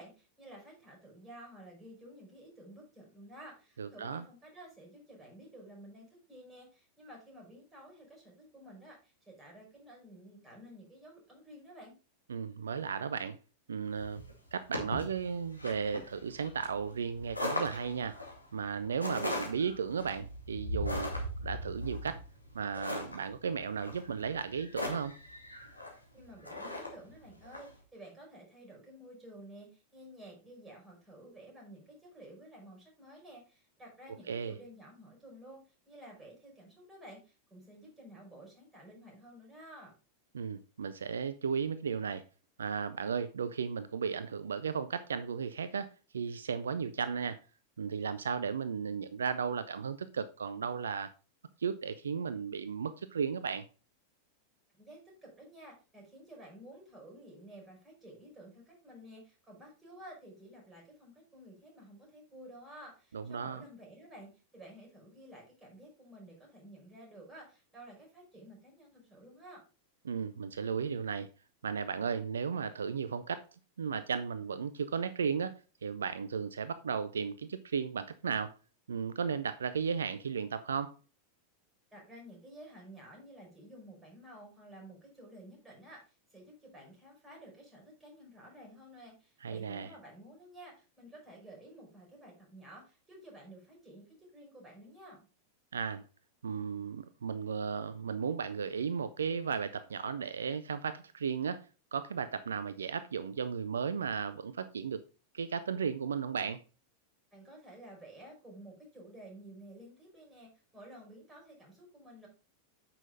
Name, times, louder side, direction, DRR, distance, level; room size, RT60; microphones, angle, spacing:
voice 1, 0.0-11.9 26.1-39.9 54.8-69.6 81.9-95.2 107.3-112.3, right 1 dB, 15° right, -2 dB, 5.5 m, -52 dB
voice 2, 3.8-4.2 12.3-13.4 13.7-14.2 14.5-18.1 18.5-21.1 21.4-22.2 22.5-25.1 34.3-34.5 40.3-42.2 42.6-45.9 46.1-47.4 47.8-51.1 51.6-53.7 63.1-63.6 70.0-71.3 71.6-73.4 73.8-78.5 78.9-80.9 89.4-89.9 95.7-96.0 96.4-101.7 101.9-105.0 105.3-106.6, right 6 dB, 70° right, 14 dB, 0.4 m, -35 dB
sound 1, 14.0-27.7, left 1 dB, 85° left, 2.0 m, -40 dB
9.0 x 5.8 x 3.8 m, 0.33 s
figure-of-eight pair, 90°, 0 cm